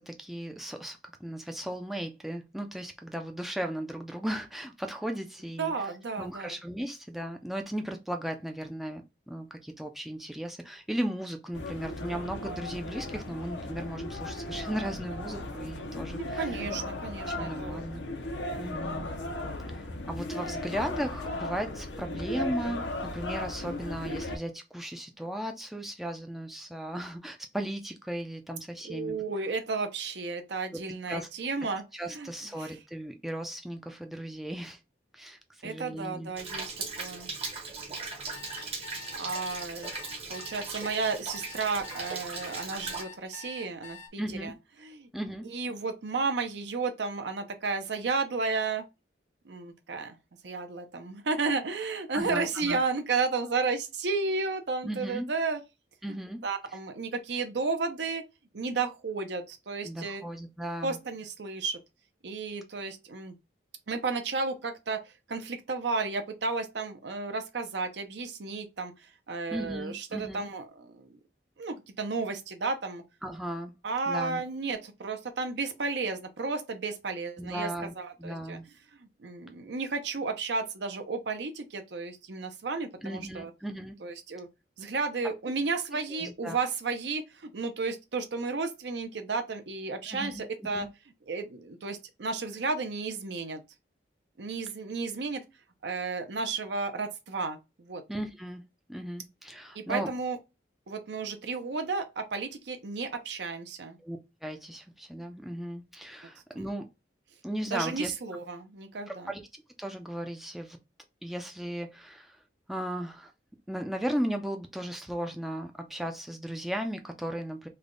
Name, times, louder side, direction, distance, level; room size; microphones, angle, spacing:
voice 1, 0.0-5.9 6.2-16.7 17.3-18.0 18.6-19.1 19.7-29.2 30.7-30.8 31.1-31.3 31.9-34.8 35.1-36.3 44.2-44.5 45.1-45.5 52.1-52.8 54.8-55.3 56.0-56.4 59.8-61.0 69.5-70.4 73.2-73.7 74.1-74.4 77.4-77.9 78.2-78.7 83.0-84.0 86.1-86.6 90.0-90.4 90.7-90.9 98.1-98.6 98.9-100.1 104.0-106.9 107.4-108.1 109.1-109.5 109.8-110.8 111.2-112.4 112.7-113.3 113.7-117.7, right 1 dB, ahead, 0.4 m, -36 dB
voice 2, 5.6-6.5 16.4-17.8 28.8-32.3 32.6-32.7 35.6-36.7 37.0-37.3 38.9-39.9 40.3-44.5 44.8-45.1 45.4-48.8 49.4-50.2 50.4-55.6 56.4-58.2 58.5-60.2 60.8-61.8 62.2-63.3 63.9-65.0 65.3-71.2 71.6-73.0 73.8-77.7 78.0-78.6 79.0-83.5 84.0-84.5 84.8-90.9 91.3-93.6 94.4-95.4 95.8-98.0 99.7-100.4 100.9-104.0 106.5-106.7 107.7-109.3, right 4 dB, 75° right, 0.6 m, -33 dB
sound 1, 11.5-24.4, left 1 dB, 80° left, 0.7 m, -36 dB
Rain, 36.4-43.0, right 4 dB, 35° right, 0.8 m, -38 dB
sound 2, 38.3-44.1, left 4 dB, 40° left, 0.6 m, -46 dB
3.3 x 2.2 x 3.7 m
head